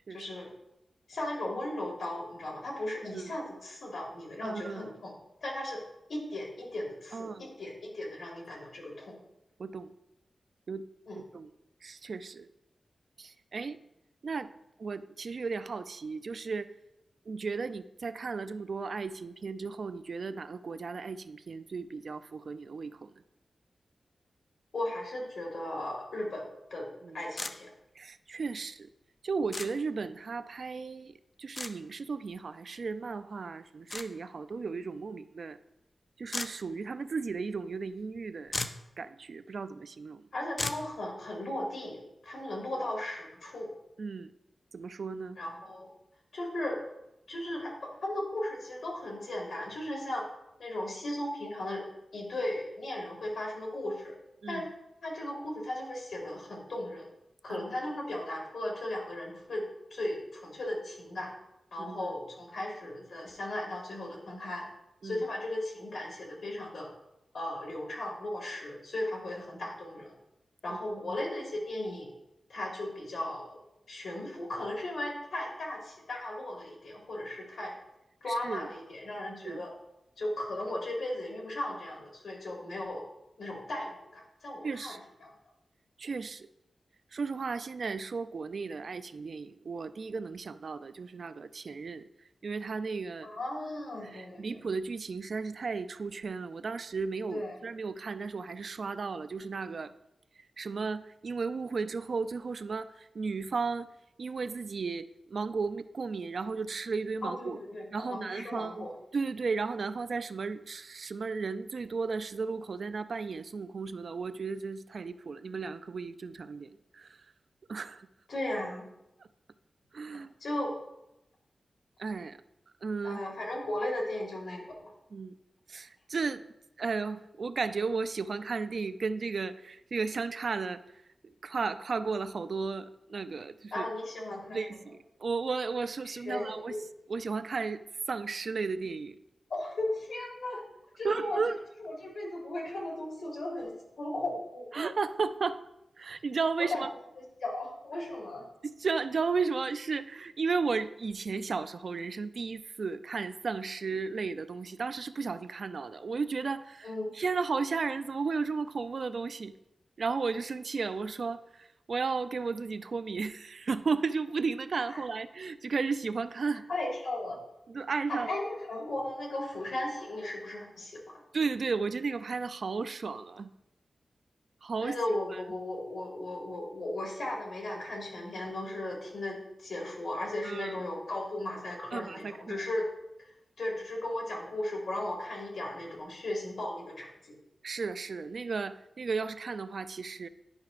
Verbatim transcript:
就是像那种温柔刀，你知道吗？它不是一嗯。下子刺到你的，让你觉得很嗯。痛，但它是一点一点地刺，一嗯。点一点地让你感到这个痛。我懂，有我嗯。懂，是确实。诶，那我其实有点好奇，就是你觉得你在看了这么多爱情片之后，你觉得哪个国家的爱情片最比较符合你的胃口呢？我还是觉得日本的嗯。爱情片。确实，就我觉得日本它拍就是影视作品也好，还是漫画什么之类的也好，都有一种莫名的，就是属于他们自己的一种有点阴郁的感觉，不知道怎么形容。而且他们很很落地，他们能落到实处。嗯，怎么说呢？然后就是就是他他们的故事其实都很简单，就是像那种稀松平常的一对恋人会发生的故事，但嗯。是他这个故事他就是写得很动人，可能他就是表达出了这两个人最最纯粹的情感，然嗯。后从开始的相爱到最后的分开，所以他嗯。把这个情感写得非常的呃流畅落实，所以他会很打动人。然后国内的一些电影，它就比较悬浮，可能是因为太大起大落了一点，或者是太 drama 是，了一点，让人觉是。得就可能我这辈子也遇不上这样的，所以就没有那种代入感，在我确实，看是这样的。确实。说实话，现在说国内的爱情电影，我第一个能想到的就是那个《前任》，因为他那个哦，对对离谱的对。剧情实在是太出圈了。我当时没有，虽然对。没有看，但是我还是刷到了，就是那个什么因为误会之后，最后什么女方因为自己芒果过敏，然后就吃了一堆芒哦，对果，对对，然后狂吃芒男方，果。对对对，然后男方在什么什么人最多的十字路口在那扮演孙悟空什么的，我觉得真是太离谱了，你们两个可不可以正常一点？对呀。就哎呀，嗯。哎呀，反正国内的电影就那个。嗯，这，哎呦，我感觉我喜欢看的电影跟这个这个相差的跨跨过了好多那个就是啊，你喜欢看什么？类型。我我我说实在话，我喜悬疑。我喜欢看丧尸类的电影。我的天呐，这是我这这是我这辈子不会看的东西，我觉得很很恐怖。你知道为什么？我胆子特别小，为什么？知道你知道为什么？是因为我以前小时候人生第一次看丧尸类的东西，当时是不小心看到的，我就觉得嗯。天呐，好吓人，怎么会有这么恐怖的东西？然后我就生气了，我说我要给我自己脱敏，然后就不停的看，后来就开始喜欢看，爱上了。就爱上了。哎哎，那韩国的那个《釜山行》你是不是很喜欢？对对对，我觉得那个拍的好爽啊，好喜那个我我欢。我我我我我我我吓得没敢看全片，都是听的解说，而且是那种有高度马赛克啊，的那种，只马赛克。是对，只是跟我讲故事，不让我看一点儿那种血腥暴力的场景。是的，是的，那个那个要是看的话，其实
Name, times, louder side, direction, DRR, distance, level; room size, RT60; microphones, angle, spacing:
voice 1, 0.1-0.5 1.1-5.1 5.4-5.8 6.1-9.2 11.1-11.2 24.7-26.4 26.7-26.9 27.1-27.7 40.3-43.7 45.4-45.9 46.3-46.8 47.3-50.2 50.6-51.8 52.1-54.1 54.5-54.7 55.0-57.1 57.4-59.6 59.9-61.3 61.7-64.6 65.0-66.9 67.3-70.2 70.6-72.1 72.5-73.6 73.9-77.8 78.2-79.7 80.2-83.0 83.4-85.3 93.2-94.6 97.3-97.6 107.2-108.9 118.3-118.8 120.4-120.7 123.0-124.9 133.7-134.6 136.0-136.8 139.5-140.6 141.0-141.4 141.8-143.7 144.0-144.7 146.6-146.8 147.4-148.4 156.8-157.1 164.9-165.0 166.7-167.4 168.1-171.0 174.8-182.9 183.2-183.3 183.6-187.4, left 1 dB, 80° left, -1 dB, 1.9 m, -36 dB
voice 2, 4.4-4.9 7.1-7.4 9.6-9.9 10.7-10.9 11.1-11.5 11.8-12.5 13.2-13.8 14.2-14.5 14.8-16.7 17.3-23.1 27.0-27.2 28.0-28.9 29.2-31.1 31.4-35.6 36.2-38.6 39.0-40.3 44.0-44.3 44.7-45.4 54.4-54.6 57.5-57.6 61.8-62.1 65.0-65.2 70.7-71.2 78.3-78.7 79.4-79.6 84.6-85.0 86.0-86.5 87.1-92.1 92.4-93.3 94.0-99.9 100.6-103.9 104.2-107.6 107.9-108.9 109.1-117.2 117.7-118.1 119.9-120.3 122.0-122.4 122.8-123.2 125.1-125.3 125.7-126.4 126.8-130.8 131.2-133.9 134.5-136.8 137.1-137.8 138.1-139.2 141.0-141.6 144.7-145.6 146.0-146.9 148.6-159.5 160.0-166.7 167.7-168.4 171.3-173.5 174.6-174.9 175.3-175.4 180.4-180.7 181.9-182.6 187.6-190.3, right 4 dB, 65° right, 13 dB, 0.3 m, -34 dB
sound 1, 27.4-27.5 29.5-29.7 31.6-31.7 33.9-34.1 36.3-36.5 38.2-38.3 38.5-38.9 40.6-40.8, left 2 dB, 40° left, 0.4 m, -34 dB
10.5 x 5.8 x 2.4 m, 0.88 s
wide cardioid pair, 105°, 0 cm